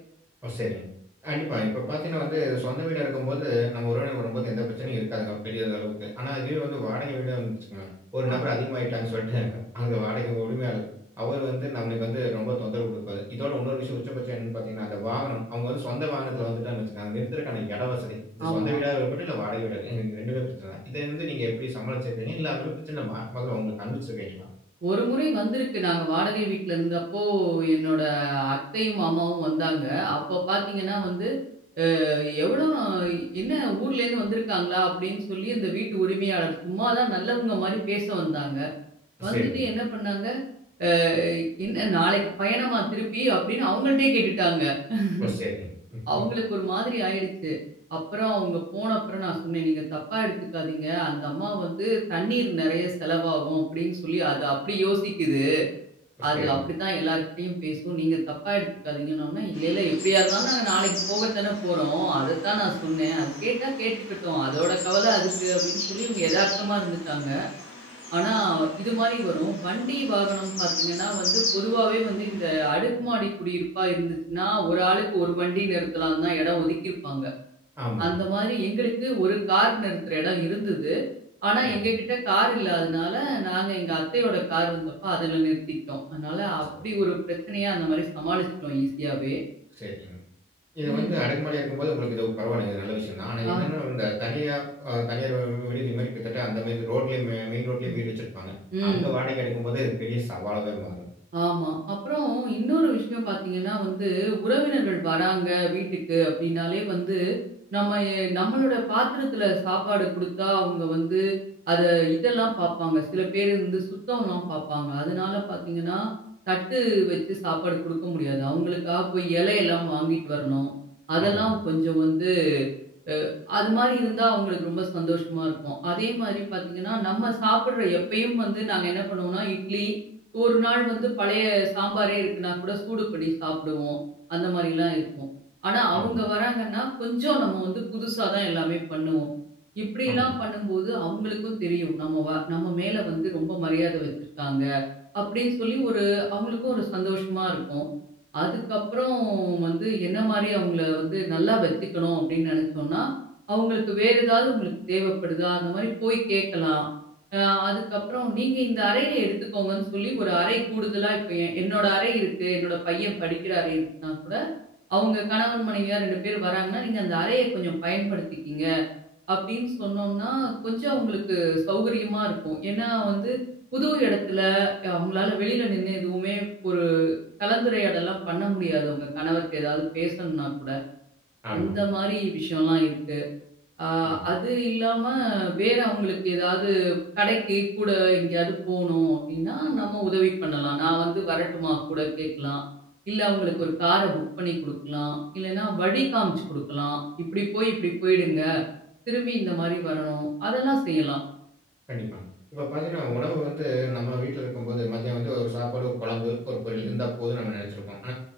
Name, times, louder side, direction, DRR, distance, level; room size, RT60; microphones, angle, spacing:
voice 1, 0.4-0.9 1.2-10.9 11.2-24.5 39.2-39.6 45.2-45.7 45.9-46.0 56.2-56.6 77.8-78.2 81.6-81.9 86.6-86.7 89.8-90.2 90.7-101.1 121.2-121.5 135.9-136.2 140.1-140.3 181.4-181.8 184.0-184.3 201.9-202.2 202.5-208.1, left 1 dB, 10° right, -4 dB, 0.8 m, -30 dB
voice 2, 18.4-18.8 24.8-31.4 31.8-38.7 39.2-40.4 40.8-45.3 46.1-47.6 47.9-55.7 56.2-67.5 68.1-77.3 78.0-81.0 81.4-89.4 90.8-91.1 93.4-93.7 97.9-98.0 98.7-99.1 101.3-107.4 107.7-111.4 111.7-116.1 116.5-120.7 121.1-122.7 123.1-129.9 130.3-134.0 134.3-135.3 135.6-139.3 139.8-144.1 144.4-144.8 145.1-147.9 148.3-153.1 153.5-156.9 157.3-164.5 164.9-168.8 169.3-173.4 173.7-177.1 177.4-180.8 181.5-183.2 183.8-192.6 193.1-198.6 199.1-201.2 206.8-207.0, right 2 dB, 45° right, -2 dB, 0.4 m, -25 dB
sound 1, 59.5-72.7, left 2 dB, 85° left, 0.7 m, -34 dB
3.0 x 2.7 x 2.2 m, 0.70 s
head